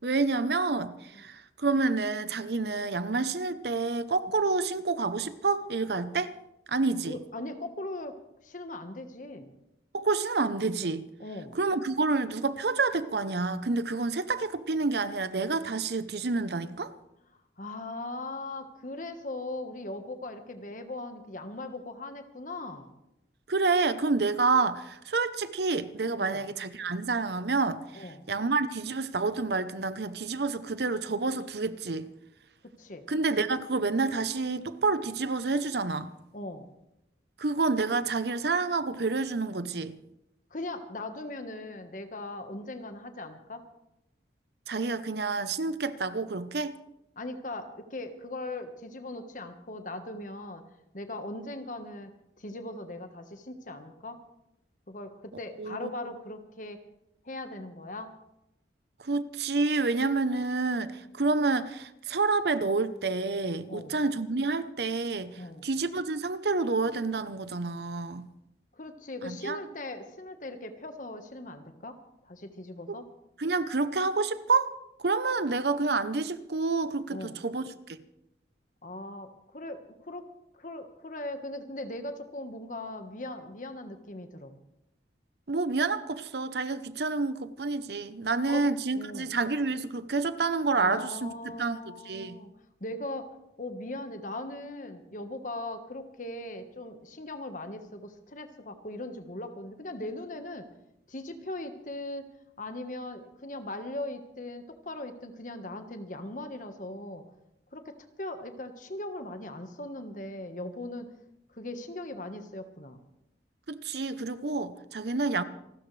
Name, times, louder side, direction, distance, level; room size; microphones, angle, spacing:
voice 1, 0.0-6.3 6.7-7.2 9.9-11.1 11.5-16.9 23.5-32.1 33.1-36.1 37.4-40.0 44.7-46.8 55.6-55.9 59.0-68.3 69.2-69.6 72.9-73.0 73.4-77.6 85.5-91.8 92.0-92.4 113.7-115.4, right 3 dB, 65° right, 0.8 m, -28 dB
voice 2, 7.0-8.2 8.4-9.5 11.2-11.6 17.6-22.9 26.2-26.4 28.0-28.2 32.8-33.0 36.3-36.7 40.5-43.6 47.2-50.6 50.9-54.2 54.9-56.8 57.2-58.1 63.7-64.0 65.4-65.7 68.8-72.0 72.2-73.1 77.1-77.4 78.8-80.3 80.5-84.6 88.5-88.6 88.9-89.3 90.7-92.5 92.8-100.7 101.1-102.3 102.6-107.2 107.7-111.1 111.5-113.0, left 2 dB, 45° left, 1.4 m, -39 dB
28.0 x 13.0 x 3.3 m
head